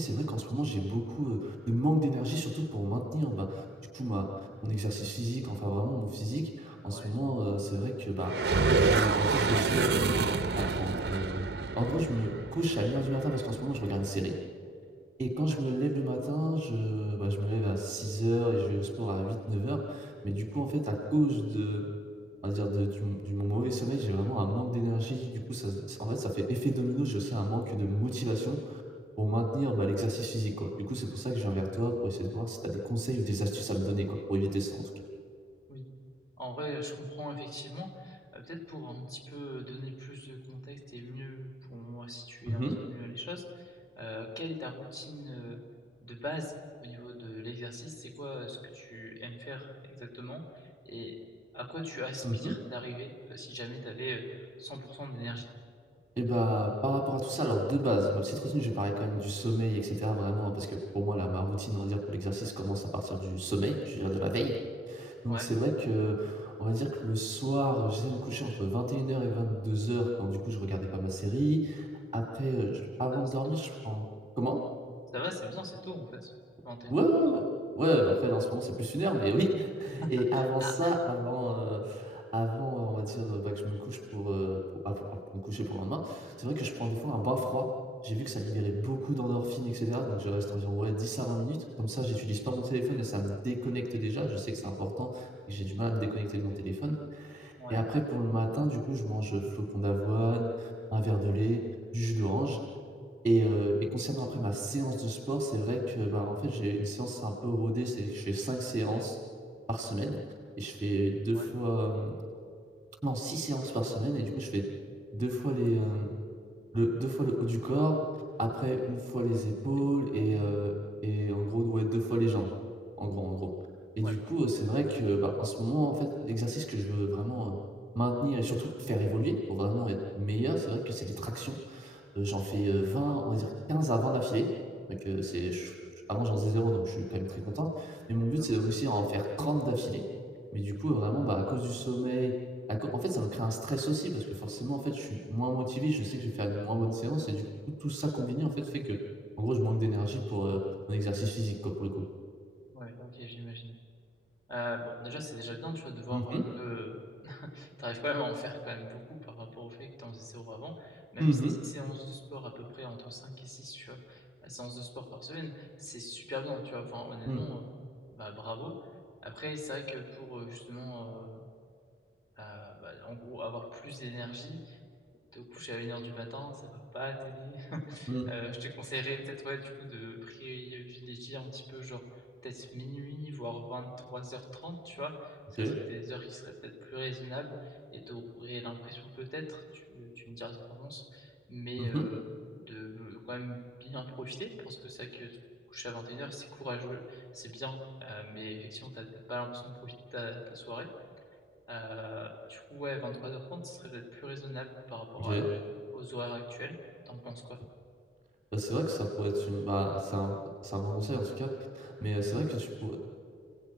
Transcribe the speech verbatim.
C'est vrai qu'en ce moment, j'ai beaucoup, heu, de manque d'énergie, surtout pour maintenir, bah, du coup, ma mon exercice physique, enfin vraiment mon physique. En ce moment, heu, c'est vrai que, bah, je en fait, je suis, heu, attends, heu, en gros, je me couche à une heure du matin parce qu'en ce moment, je regarde une série et quand je me lève le matin, je bah, je me lève à six heures et je vais au sport à huit neuf heures. Mais du coup, en fait, à cause de on va dire de du du mon mauvais sommeil, j'ai vraiment un manque d'énergie. Du coup, ça en fait, ça fait effet domino. J'ai aussi un manque de motivation pour maintenir, bah, l'exercice physique, quoi. Du coup, c'est pour ça que je viens vers toi pour essayer de voir si tu as des conseils ou des astuces à me donner, quoi, pour éviter ça, en tout cas. Oui. En vrai, je comprends effectivement. Heu, peut-être pour un petit peu donner plus de contexte et mieux pour moi situer un petit peu Mmh. mieux les choses, heu, quelle est ta routine, heu, de base au niveau de l'exercice? C'est quoi, heu, ce que tu aimes faire exactement? Et à quoi tu Mmh. aspires d'arriver, heu, si jamais tu avais, cent d'énergie? Et bah, par rapport à tout ça, alors de base, ma petite routine, je vais parler quand même du sommeil et cetera vraiment, parce que pour moi, là, ma routine, on va dire, pour l'exercice commence à partir du sommeil, je veux dire de la veille. Donc Ouais, c'est vrai que on va dire que le soir, j'essaie de me coucher entre vingt et une heures et vingt-deux heures quand du coup je regardais pas ma série. Après, heu, je ça avant va, de c'est dormir, tôt. je prends comment? Ça va, c'est bien, c'est tôt en fait, Ouais, vingt et une heures. ouais, ouais. Ouais, bah, après en ce moment, c'est plus une heure, mais oui. Et avant ça, avant, heu, avant, on va dire, heu, bah, que je me couche pour, heu, pour ah, pour pour me coucher pour le lendemain, c'est vrai que je prends des fois un bain froid. J'ai vu que ça libérait beaucoup d'endorphines et cetera, donc je reste environ, ouais, dix à vingt minutes. Comme ça, j'utilise pas mon téléphone et ça me déconnecte déjà. Je sais que c'est important et j'ai du mal à me déconnecter de mon téléphone. Et Ouais, après pour le matin, du coup, je mange, flocons d'avoine, un verre de lait, du jus d'orange et heu et concernant après ma séance de sport, c'est vrai que, bah, en fait, j'ai une séance un peu rodée, c'est que je fais cinq séances par semaine et je fais deux ouais, fois, hem, non six séances par semaine et du coup, je fais deux fois les, hem, le deux fois le haut du corps, après une fois les épaules et heu et en gros, ouais, deux fois les jambes, en gros, en gros. Et ouais, du coup, heu, c'est vrai que, bah, en ce moment, en fait, l'exercice que je veux vraiment, heu, maintenir et surtout faire évoluer pour vraiment être meilleur, c'est vrai que c'est les tractions. Heu, j'en fais, heu, vingt, on va dire quinze à vingt d'affilée. Donc, heu, c'est ch avant j'en faisais zéro donc je suis quand même très content. Mais mon but, c'est de réussir à en faire trente d'affilée. Mais du coup, vraiment, bah, à cause du sommeil, à cau en fait, ça me crée un stress aussi parce que forcément, en fait, je suis moins motivé, je sais que je vais faire une moins bonne séance et du coup, tout ça combiné, en fait, fait que en gros, je manque d'énergie pour, heu, mon exercice physique, quoi, pour le coup. ouais, OK, j'imagine. Heu, bon, déjà, c'est déjà bien, tu vois, de voir, Mmh. que tu arrives quand même à en faire quand même beaucoup par rapport au fait que tu en faisais zéro avant. Même Mmh. six séances de sport à peu près entre cinq et six, tu vois? Heu, séances de sport par semaine, c'est super bien, tu vois? Enfin, Mmh. honnêtement, heu, bah, bravo. Après, c'est vrai que pour, heu, justement, heu, bah bah, en gros, avoir plus d'énergie, te coucher à une heure du matin, ça va pas t'aider. Mmh. Heu, je te conseillerais peut-être, ouais, du coup, de privilégier un petit peu, genre, peut-être minuit, voire vingt-trois heures trente, tu vois? Ça OK. serait des heures qui seraient peut-être plus raisonnables et tu aurais l'impression peut-être, tu tu me diras ce que tu en penses, mais Mmh. heu, de v quand même bien profiter parce que c'est vrai que se coucher à vingt et une heures, c'est courageux, c'est bien, heu, mais effectivement, tu as peut-être pas l'impression de profiter de ta ta soirée. Heu, du coup, ouais, vingt-trois heures trente, ce serait peut-être plus raisonnable par rapport à OK. aux horaires actuels. Tu en penses quoi? Bah, c'est vrai que ça pourrait être une bah, c'est un c'est un bon conseil en tout cas, mais heu, c'est vrai que tu pourrais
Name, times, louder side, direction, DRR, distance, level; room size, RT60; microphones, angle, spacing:
voice 1, 0.0-3.6 3.9-4.3 4.6-8.4 8.8-11.5 11.7-14.4 15.2-21.9 22.4-28.8 29.2-35.0 42.5-42.8 52.2-52.5 56.2-64.6 64.9-71.9 72.1-74.1 74.4-74.6 76.9-77.5 77.8-87.7 88.0-101.6 101.9-102.6 103.2-109.2 109.7-110.2 110.6-112.2 113.0-114.7 115.1-116.1 116.7-118.0 118.4-120.7 121.0-122.5 123.0-123.5 124.0-127.6 127.9-134.5 134.9-135.7 136.1-140.1 140.5-142.3 142.7-149.0 149.4-152.0 156.1-156.5 161.2-161.6 167.3-167.4 178.1-178.3 185.6-185.7 191.8-192.1 205.2-205.5 208.5-213.0, right 1 dB, 20° right, 1 dB, 2.1 m, -31 dB
sound 1, 8.2-13.9, right 4 dB, 65° right, 0.7 m, -29 dB
voice 2, 36.4-45.6 46.0-51.2 51.5-55.5 65.3-65.5 73.1-73.2 75.1-76.3 76.6-77.1 80.0-81.0 95.6-95.7 97.6-97.8 111.3-111.5 119.8-119.9 120.1-120.2 124.0-124.1 133.1-133.2 138.4-138.5 138.9-139.0 152.7-153.7 154.5-157.0 157.2-161.4 161.6-167.7 168.1-168.7 169.2-171.5 172.4-174.8 175.3-192.2 192.6-195.4 195.7-200.9 201.7-205.4 205.9-206.8 207.0-207.6, equal, 20° left, 2 dB, 3.0 m, -41 dB
30.0 x 17.5 x 9.0 m, 2.4 s
head